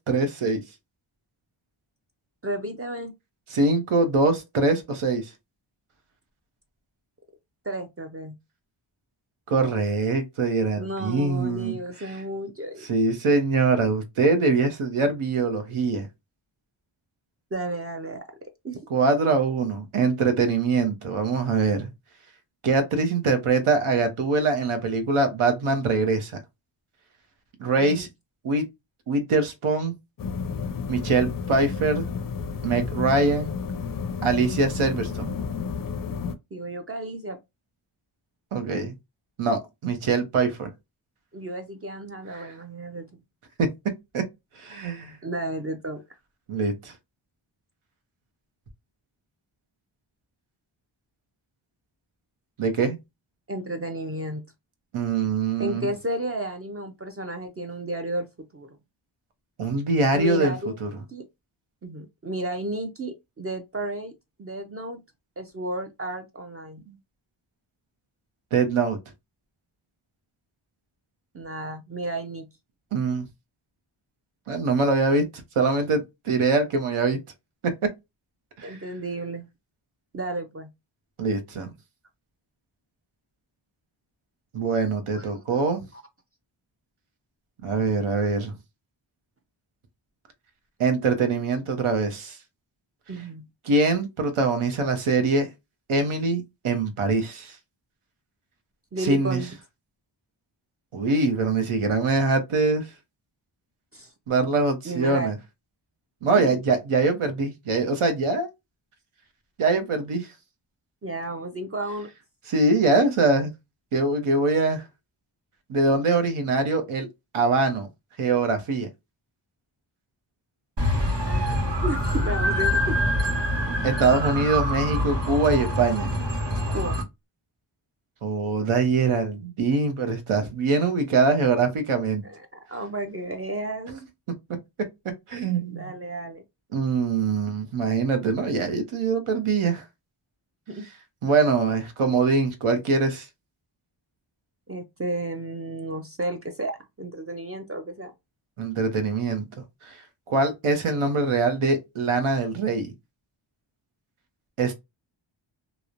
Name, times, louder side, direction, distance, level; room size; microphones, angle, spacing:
voice 1, 0.1-0.6 3.5-5.3 9.5-11.8 12.9-16.1 18.9-21.9 22.6-26.4 27.6-28.1 28.4-28.6 29.1-29.9 30.9-32.1 32.6-33.5 34.2-35.3 38.5-38.9 39.4-40.7 42.3-42.5 43.6-43.7 44.1-44.2 44.6-45.2 46.5-46.9 52.6-53.0 54.9-55.9 59.6-60.5 60.8-60.9 66.9-67.0 68.5-69.0 72.9-73.3 74.5-75.2 75.6-77.2 78.6-78.8 81.2-81.7 84.5-85.9 87.6-88.6 90.8-92.4 93.6-95.5 95.9-97.5 99.0-99.4 100.9-102.9 104.3-105.3 106.2-108.5 109.6-110.3 112.5-113.5 113.9-114.8 115.7-117.1 117.3-117.9 118.2-118.9 123.8-126.1 128.2-132.2 135.3-135.9 136.7-139.8 141.2-143.3 148.6-149.5 149.8-150.0 150.3-152.9 154.6-154.8, right 3 dB, 85° right, 0.8 m, -23 dB
voice 2, 2.4-3.1 7.6-8.3 10.8-12.9 17.5-18.8 27.8-28.1 36.5-37.4 41.3-43.2 45.2-46.0 53.5-54.4 55.6-58.3 58.5-58.7 60.1-60.7 61.1-61.3 61.8-64.1 64.4-65.0 65.4-66.8 71.3-72.5 78.6-79.4 80.1-80.7 85.1-85.4 85.9-86.0 88.2-88.3 93.1-93.4 98.9-99.5 103.9-104.1 104.8-105.3 106.3-106.5 111.0-112.1 121.3-123.0 126.7-127.0 132.2-134.1 135.7-136.4 140.7-140.9 144.7-148.1, right 1 dB, 30° right, 0.4 m, -32 dB
sound 1, 30.2-36.4, left 5 dB, 45° left, 0.4 m, -31 dB
sound 2, 120.8-127.0, equal, 60° right, 1.3 m, -25 dB
3.0 x 2.0 x 2.4 m
wide cardioid pair, 70°, 49 cm